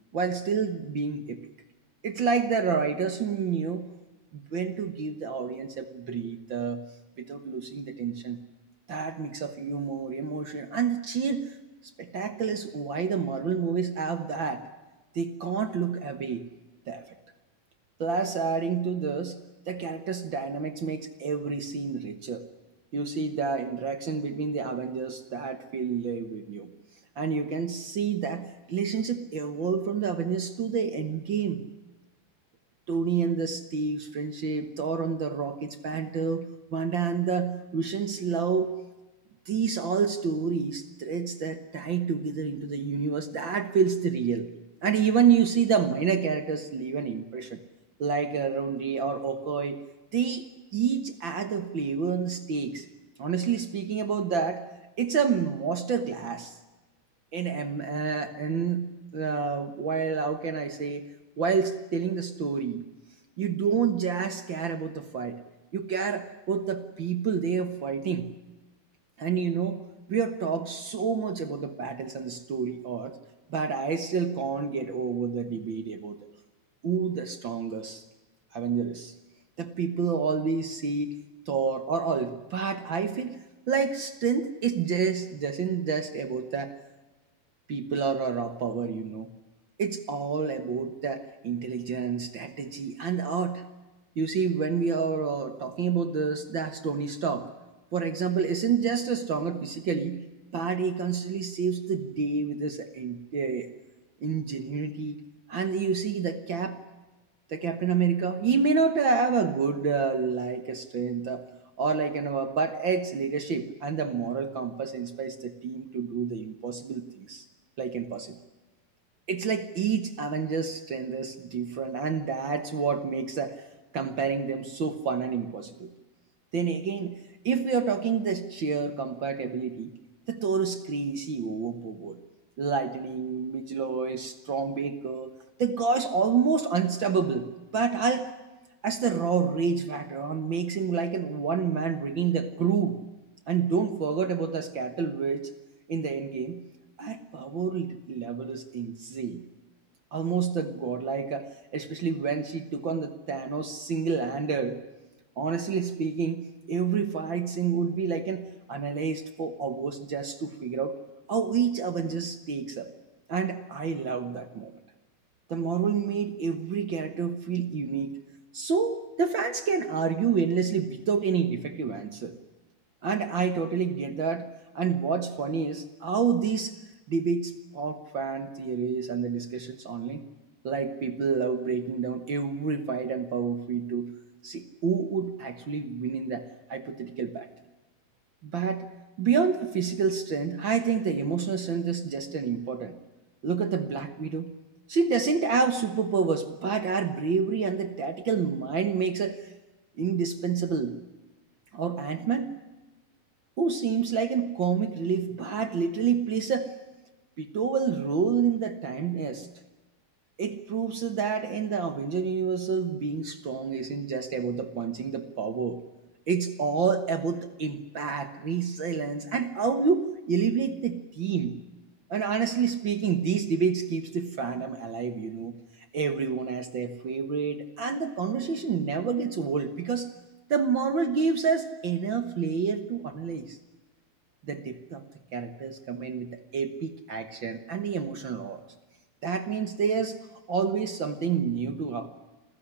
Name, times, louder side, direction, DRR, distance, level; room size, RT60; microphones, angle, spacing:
voice 1, 0.1-1.4 2.0-3.9 4.3-6.8 7.2-8.4 8.9-11.5 12.0-14.7 15.1-16.5 16.9-17.0 18.0-19.4 19.7-22.4 22.9-26.7 27.2-31.6 32.9-38.7 39.5-44.5 44.8-47.6 48.0-49.8 50.1-50.4 50.7-52.9 53.2-54.6 55.0-56.6 57.3-58.9 59.1-61.1 61.4-62.8 63.4-65.4 65.7-68.3 69.2-69.8 70.1-73.2 73.5-76.2 76.8-78.0 78.5-79.1 79.6-81.1 81.5-83.4 83.7-86.7 87.7-89.3 89.8-93.6 94.2-97.5 97.9-100.2 100.5-103.7 104.2-105.2 105.5-106.8 107.5-111.4 111.8-117.4 117.8-118.4 119.3-123.6 123.9-125.9 126.5-127.2 127.4-129.9 130.3-132.2 132.6-135.3 135.6-137.5 137.7-138.3 138.8-143.0 143.5-145.5 145.9-146.6 147.0-149.4 150.1-154.8 155.4-160.9 161.3-162.9 163.3-164.7 165.5-168.1 168.5-172.3 173.0-174.5 174.7-176.7 177.1-180.2 180.6-184.1 184.4-187.5 188.4-188.9 189.2-193.0 193.4-194.5 194.9-199.5 200.0-200.9 201.7-202.5 203.6-206.7 207.4-209.5 210.4-215.8 216.3-221.6 222.1-225.6 225.9-230.1 230.5-233.6 234.4-235.0 235.3-238.6 239.2-240.2 240.5-242.1, right 6 dB, 55° right, 10 dB, 1.5 m, -28 dB
27.5 x 15.5 x 9.9 m, 1.1 s
omnidirectional pair, 3.7 m